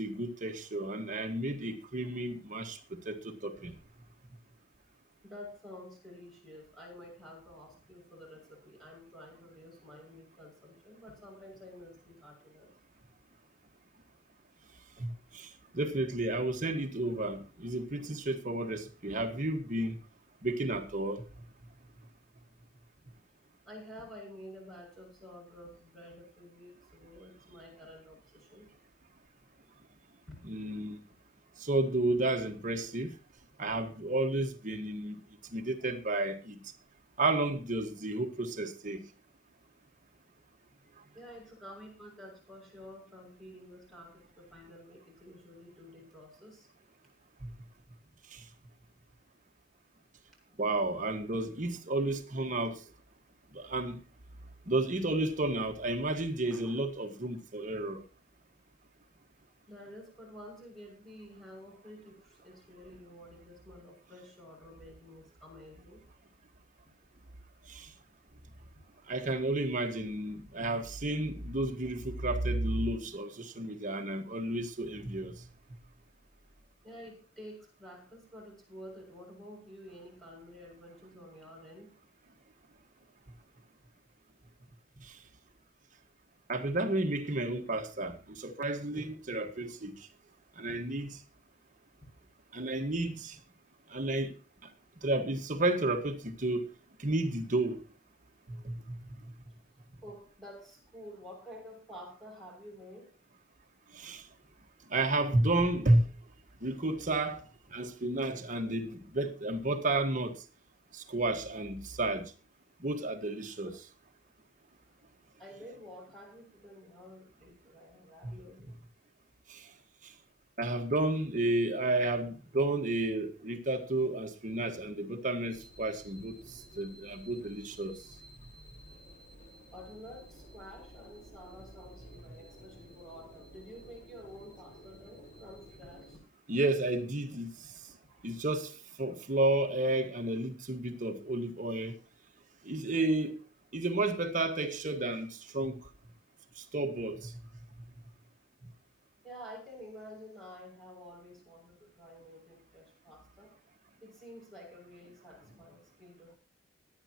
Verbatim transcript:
a good texture, and I made a creamy mashed potato topping. That sounds delicious. I might have to ask you for the recipe. I'm trying to reduce my meat consumption, but sometimes I miss the heartiness. Definitely, I will send it over. It's a pretty straightforward recipe. Have you been baking at all? I have. I made a batch of sourdough bread a few weeks ago. It's my current obsession. Mm, so, though that's impressive, I have always been in- intimidated by it. How long does the whole process take? Yeah, it's a commitment, that's for sure. From feeding the starter to the final make, it's usually two-day process. Wow, and does it always turn out? And does it always turn out? I imagine there is a lot of room for error. There is, but once you get the hang of it, it's, it's really rewarding. The smell of fresh order baking is amazing. I can only imagine. I have seen those beautiful crafted loaves on social media, and I'm always so envious. Yeah, it takes practice, but it's worth it. What about you? Any culinary adventures on your end? I've been dabbling in making my own pasta. It's surprisingly therapeutic, and I need and I need and I thera- it's surprisingly therapeutic to knead the dough. Oh, that's cool. What kind of pasta have you made? I have done ricotta and spinach and the bet- and butternut squash and sage. Both are delicious. I bet. What have you put on your ra- ravioli? I have done a I have done a ricotta and spinach and the buttermilk squash in both they are both delicious. Butternut squash and Sava sounds divine, especially for autumn. Did you make your own pasta dough from scratch? Yes, I did. It's it's just f- flour, egg, and a little bit of olive oil. It's a it's a much better texture than strong store bought. Yeah, I can imagine. I have always wanted to try making fresh pasta. It seems like a really satisfying skill, though.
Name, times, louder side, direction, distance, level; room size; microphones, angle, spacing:
voice 1, 0.0-3.7 15.0-20.0 20.4-21.2 30.4-31.0 31.6-33.1 33.6-35.2 35.5-36.6 37.2-39.0 47.4-47.5 48.3-48.4 50.6-52.8 53.5-54.0 54.7-58.0 67.7-67.9 69.1-75.3 85.0-85.1 86.5-89.9 90.6-91.2 92.5-93.4 93.9-94.3 95.0-96.7 97.0-97.8 98.6-99.0 103.9-104.2 104.9-106.1 106.6-107.4 107.7-110.4 110.9-112.3 112.8-113.8 118.2-118.3 119.5-119.7 120.6-127.9 136.5-137.5 138.2-138.7 139.0-141.9 142.6-143.3 143.7-145.8 146.6-147.3, right 2 dB, 40° right, 1.5 m, -32 dB
voice 2, 5.2-12.7 23.7-28.7 30.3-30.4 41.1-46.7 56.5-56.8 59.7-66.2 67.4-67.5 68.6-69.1 76.8-81.9 90.7-90.8 92.0-92.1 100.0-103.1 113.7-113.8 115.4-118.7 129.7-136.2 137.9-138.4 147.2-147.3 149.2-153.5 154.0-156.3, equal, ahead, 6.2 m, -50 dB
sound 1, 125.5-136.2, equal, 35° left, 5.2 m, -54 dB
25.5 x 9.6 x 2.9 m
head